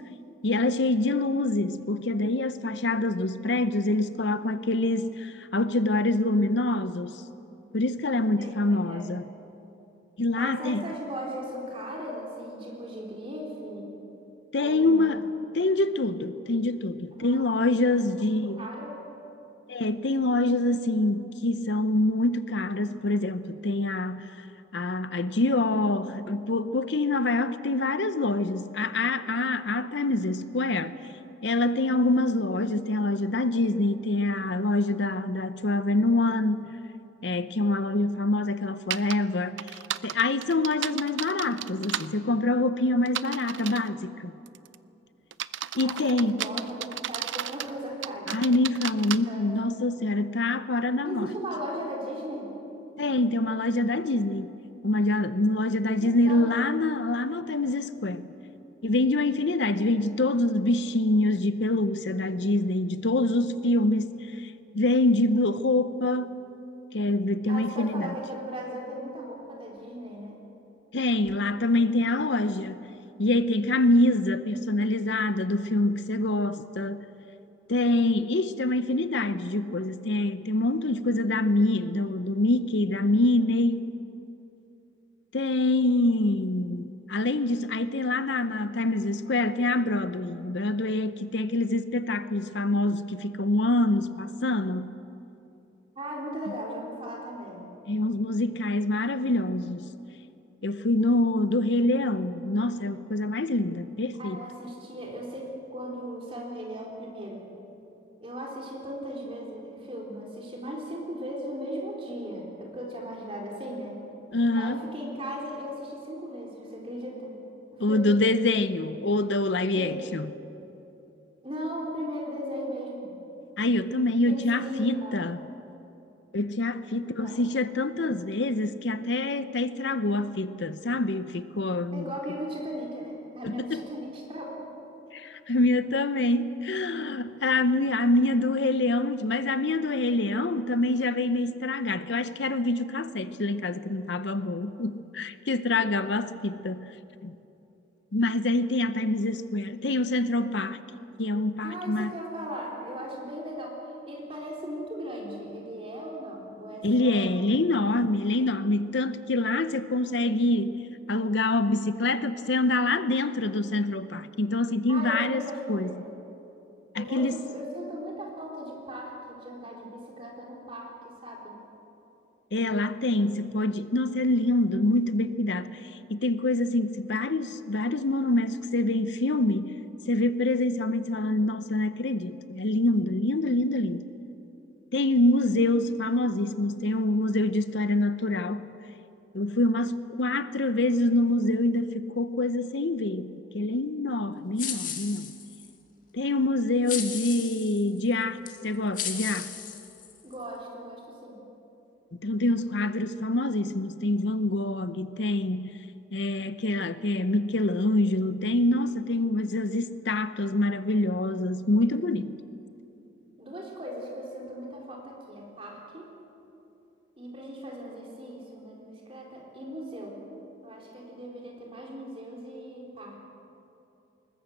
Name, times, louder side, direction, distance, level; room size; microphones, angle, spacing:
voice 1, 0.4-7.2 7.7-9.3 10.2-10.8 14.5-15.2 15.5-18.6 19.7-24.3 24.7-31.0 31.4-36.7 37.2-44.3 45.7-46.4 48.3-51.3 53.0-54.5 54.8-58.2 58.8-66.4 66.9-68.1 70.9-72.8 73.2-77.0 77.7-83.9 85.3-94.9 97.9-99.9 100.6-104.4 114.3-114.9 117.8-120.3 123.6-125.4 126.3-132.1 133.4-133.8 135.1-146.9 147.2-147.4 148.1-150.8 151.2-152.1 156.8-160.8 161.1-165.4 165.7-165.9 166.9-167.4 172.5-175.8 176.1-179.8 180.1-184.0 184.9-188.7 189.3-195.3 196.1-199.5 202.2-205.7 206.1-212.4, left 2 dB, 75° left, 0.7 m, -26 dB
voice 2, 8.4-9.0 10.3-13.9 14.6-15.2 17.2-17.7 18.5-19.0 45.8-48.3 49.3-49.5 51.0-52.5 56.0-56.5 67.5-70.4 96.0-97.6 104.2-107.4 108.2-114.0 114.5-117.4 117.7-118.2 119.7-120.0 121.4-123.1 124.2-125.2 127.0-127.4 131.9-134.6 151.6-153.7 154.1-157.3 164.9-166.2 166.9-170.9 171.2-171.6 200.2-201.4 213.4-216.1 217.2-220.2 220.6-223.2, equal, 30° right, 4.0 m, -37 dB
sound 1, 38.9-39.2 39.6-42.1 43.1-43.9 44.5-44.8 45.3-47.7 48.0-49.2, right 11 dB, 85° right, 0.5 m, -33 dB
sound 2, 194.6-195.7 196.9-197.8 198.5-198.6 199.0-200.3, left 9 dB, 45° left, 1.8 m, -35 dB
21.0 x 19.5 x 7.9 m
head